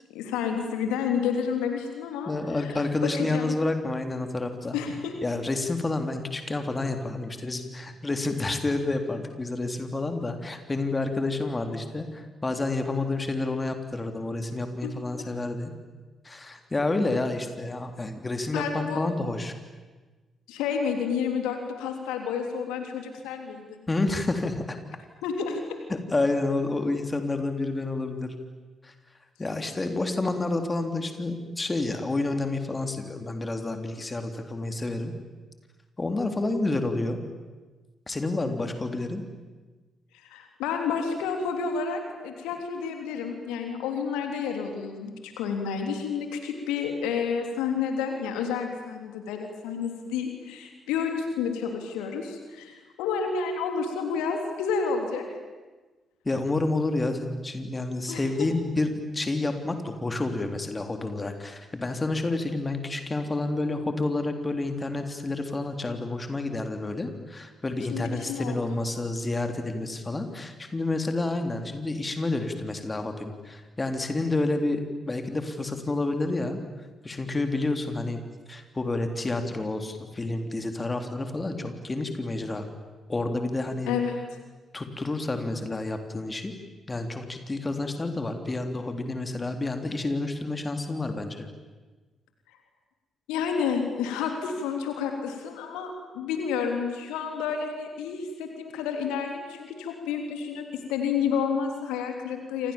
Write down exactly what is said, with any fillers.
sergisi bir de hani gelirim demiştin Ha, ama ar- o Arkadaşını yalnız gece bırakma aynen o tarafta. Ya resim falan ben küçükken falan yapardım işte biz resim dersleri de yapardık biz resim falan da. Benim bir arkadaşım vardı işte. Bazen yapamadığım şeyleri ona yaptırırdım. O resim yapmayı falan severdi. Ya öyle ya işte ya. Yani resim Sen yapmak falan da bu hoş. şey miydin, yirmi dörtlü pastel boyası olan çocuk sen miydin? Hı? Aynen o, o insanlardan biri ben olabilirim. Ya işte boş zamanlarda falan da işte şey ya oyun oynamayı falan seviyorum. Ben biraz daha bilgisayarda takılmayı severim. Onlar falan güzel oluyor. Senin var mı başka hobilerin? Ben başka hobi olarak e, tiyatro diyebilirim. Yani oyunlarda yer alıyordum, küçük oyunlarda. Şimdi küçük bir e, sahnede, yani özel bir sahnede, devlet sahnesi değil, bir oyun üstünde çalışıyoruz. Umarım yani olursa bu yaz güzel olacak. Ya umarım olur ya senin için. Yani sevdiğin bir şeyi yapmak da hoş oluyor mesela hobi olarak. E Ben sana şöyle söyleyeyim ben küçükken falan böyle hobi olarak böyle internet siteleri falan açardım. Hoşuma giderdi böyle. Böyle bir Şimdi internet işin sistemin oldu. olması, ziyaret edilmesi falan. Şimdi mesela aynen şimdi işime dönüştü mesela hobim. Yani senin de öyle bir belki de fırsatın olabilir ya. Çünkü biliyorsun hani bu böyle tiyatro olsun, film, dizi tarafları falan çok geniş bir mecra. Orada bir de hani Evet. tutturursan mesela yaptığın işi yani çok ciddi kazançlar da var. Bir yanda hobini mesela bir yanda işe dönüştürme şansın var bence. Yani haklısın, çok haklısın ama bilmiyorum. Şu an böyle hani iyi hissettiğim kadar ilerleyeyim. Çünkü çok büyük düşünüp istediğin gibi olmazsa hayal kırıklığı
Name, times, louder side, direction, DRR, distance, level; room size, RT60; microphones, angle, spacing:
voice 1, 0.1-3.6 4.7-5.1 14.8-14.9 18.5-19.1 20.5-23.9 25.2-25.8 40.1-55.3 58.1-58.5 67.9-68.8 83.9-84.2 93.3-102.7, left 6 dB, 70° left, 4 dB, 3.4 m, -30 dB
voice 2, 2.3-4.8 5.2-15.7 16.2-19.5 23.9-24.8 25.9-28.4 28.8-28.9 29.4-35.1 36.0-37.2 38.1-39.2 56.3-76.6 77.0-78.2 78.5-82.7 83.1-84.0 84.7-86.5 86.9-91.5, left 2 dB, 25° left, 6 dB, 3.7 m, -29 dB
28.5 x 26.5 x 7.4 m, 1.3 s
figure-of-eight pair, 40°, 0 cm